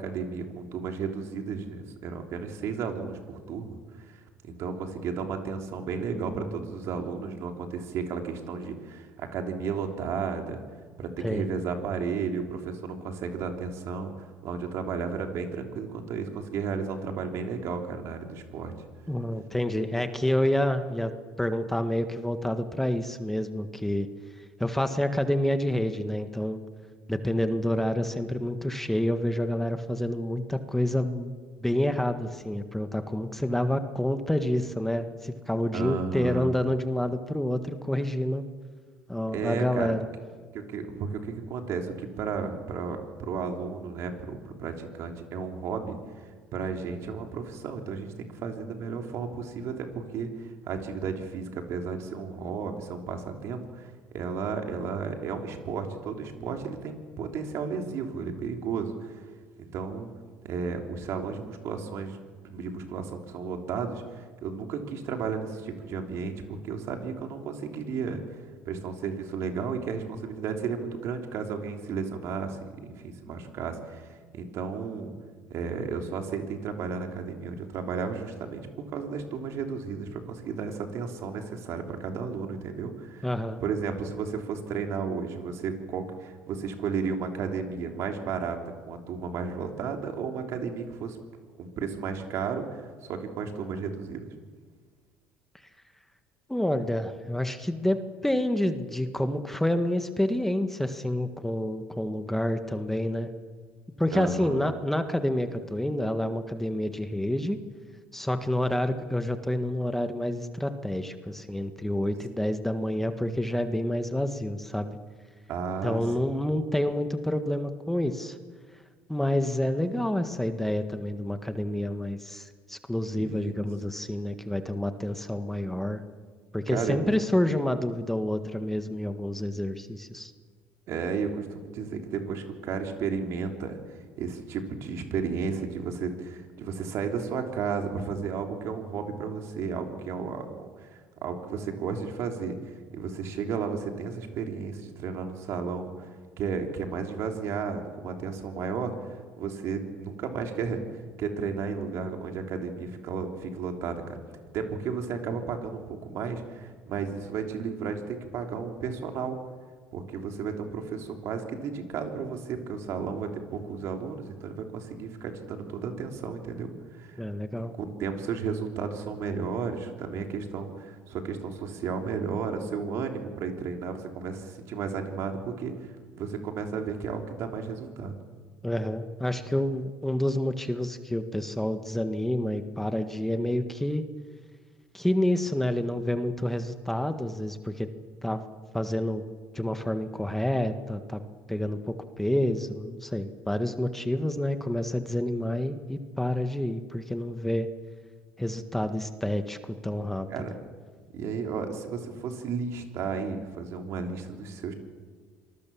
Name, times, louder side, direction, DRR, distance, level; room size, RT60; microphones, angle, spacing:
voice 1, 0.0-10.6 11.0-18.7 35.7-36.5 39.3-39.9 40.5-46.0 46.5-59.3 59.6-60.1 60.4-62.2 62.4-68.4 68.7-75.1 75.5-83.3 83.6-88.6 88.9-91.2 91.6-94.3 104.1-104.6 115.5-116.0 123.1-123.5 126.7-127.0 130.9-146.1 146.4-150.8 151.2-154.2 154.5-159.4 159.9-167.2 167.8-178.2 200.3-200.5 201.1-204.7, right 5 dB, 65° right, 4 dB, 3.4 m, -33 dB
voice 2, 6.1-6.6 11.2-11.5 19.1-21.1 21.4-24.1 24.6-26.6 27.1-31.3 31.6-38.4 39.1-40.0 83.2-83.6 96.5-103.3 104.0-107.6 108.1-115.0 115.8-118.4 119.1-126.0 126.5-130.3 167.2-167.7 178.6-184.0 184.9-187.9 188.2-188.4 188.7-189.2 189.5-191.2 191.5-197.7 198.4-200.3, left 1 dB, 5° left, 8 dB, 1.7 m, -28 dB
26.0 x 20.0 x 7.2 m, 1.5 s
supercardioid pair, 80°, 5 cm